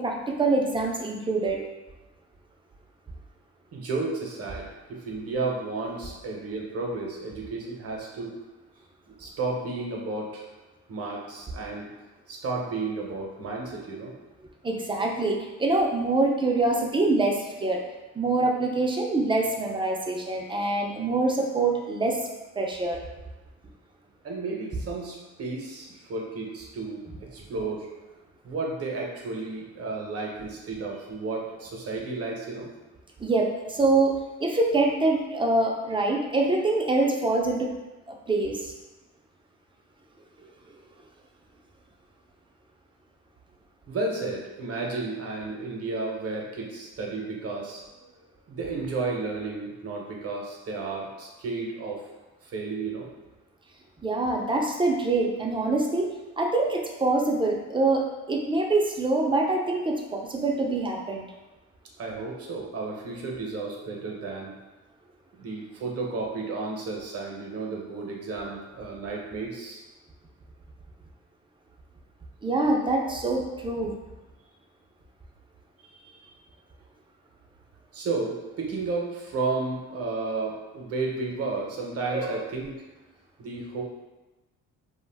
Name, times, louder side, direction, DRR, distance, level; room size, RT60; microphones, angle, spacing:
voice 1, 0.0-1.6 14.6-17.8 18.2-22.2 22.6-23.0 33.2-37.7 38.1-38.7 54.0-56.1 56.4-61.2 72.4-73.9 82.1-82.4, right 2 dB, 15° right, 0 dB, 0.4 m, -25 dB
voice 2, 3.7-8.4 9.2-10.5 10.9-11.9 12.3-14.1 24.2-27.9 28.4-32.7 43.9-48.1 48.5-52.1 52.4-53.1 62.0-64.5 65.4-69.8 73.0-73.1 75.8-76.3 77.9-82.8 83.4-83.8, right 3 dB, 50° right, -1 dB, 0.7 m, -32 dB
2.4 x 2.2 x 3.3 m, 1.1 s
cardioid pair, 90°, 30 cm